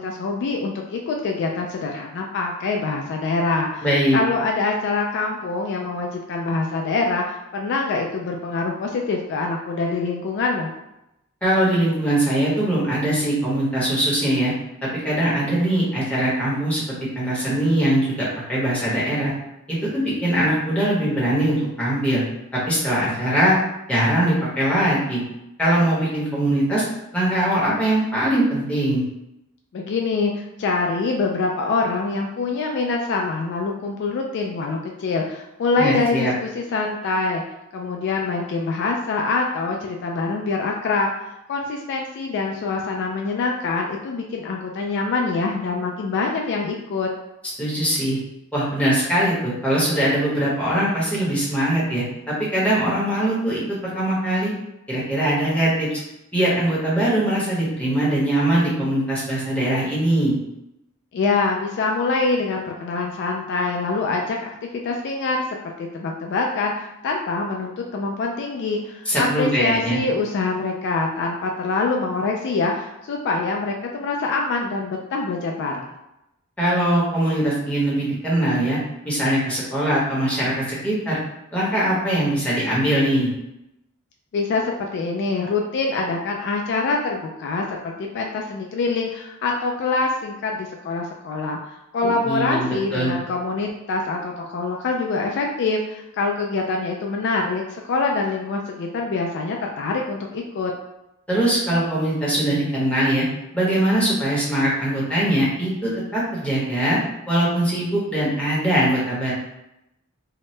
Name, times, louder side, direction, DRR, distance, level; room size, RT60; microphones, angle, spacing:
voice 1, 0.0-3.8 4.1-10.7 29.7-37.4 37.7-41.1 41.5-47.1 61.1-64.5 64.8-65.4 65.8-75.9 84.3-91.6 91.9-100.7, left 3 dB, 55° left, 0 dB, 0.3 m, -25 dB
voice 2, 3.8-4.2 11.4-14.5 14.8-19.3 19.7-22.2 22.5-23.6 23.9-25.2 25.6-26.8 27.1-29.0 35.7-36.3 47.6-48.2 48.5-54.5 54.9-56.0 56.3-60.3 69.1-70.0 76.6-78.8 79.0-81.2 81.5-83.3 92.0-93.1 101.3-103.3 103.5-107.0 107.3-109.3, right 1 dB, 5° left, -8 dB, 0.9 m, -21 dB
2.7 x 2.1 x 3.1 m, 0.89 s
head